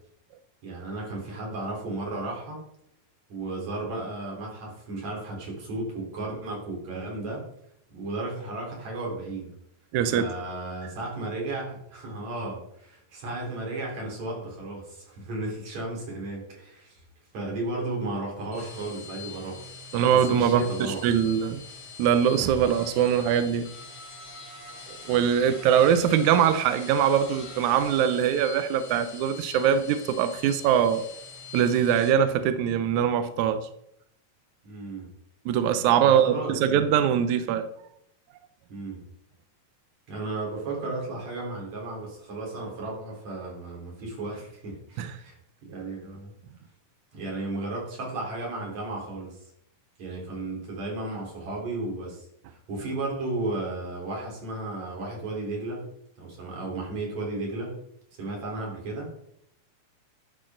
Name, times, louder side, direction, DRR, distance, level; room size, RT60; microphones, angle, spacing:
voice 1, 0.6-2.6 3.3-7.4 7.9-9.5 10.1-17.0 17.3-19.6 19.9-20.0 20.2-21.0 34.6-35.1 36.0-36.9 38.7-39.0 40.1-45.4 45.7-46.3 47.1-49.4 50.0-55.8 56.2-57.7 58.2-59.1, right 2 dB, 50° right, -2 dB, 5.1 m, -34 dB
voice 2, 9.9-10.3 19.9-21.6 22.0-23.7 25.1-31.0 31.5-33.7 35.5-37.7 45.0-45.1, right 8 dB, 80° right, 10 dB, 1.7 m, -22 dB
sound 1, 18.4-32.1, left 4 dB, 40° left, 4.5 m, -44 dB
12.0 x 10.5 x 3.9 m, 0.75 s
omnidirectional pair, 4.2 m